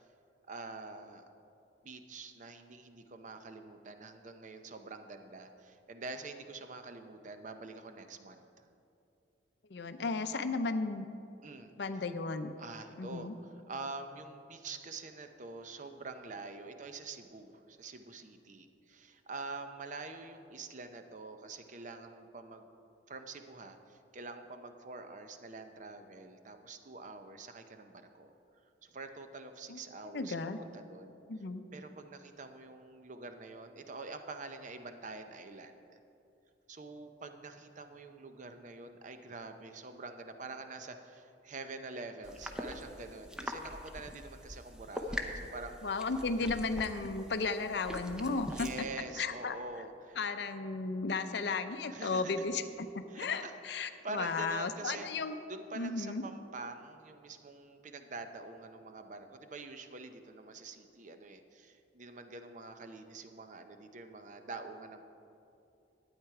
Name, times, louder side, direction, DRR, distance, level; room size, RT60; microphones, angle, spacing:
voice 1, 0.5-1.2 1.8-8.5 11.4-11.7 12.6-22.7 23.1-28.3 28.8-31.1 31.7-36.0 36.7-45.8 48.4-50.2 51.9-52.3 53.1-55.1 55.5-65.0, right 3 dB, 40° right, 7 dB, 0.6 m, -46 dB
voice 2, 9.7-11.1 11.8-12.6 13.0-13.3 29.7-29.8 30.1-30.6 31.3-31.6 45.8-48.7 49.2-49.6 50.2-55.4 55.7-56.2, left 4 dB, 65° left, 10 dB, 0.5 m, -34 dB
sound 1, 42.2-48.8, equal, 5° right, 0.6 m, -43 dB
12.0 x 9.0 x 4.7 m, 2.7 s
head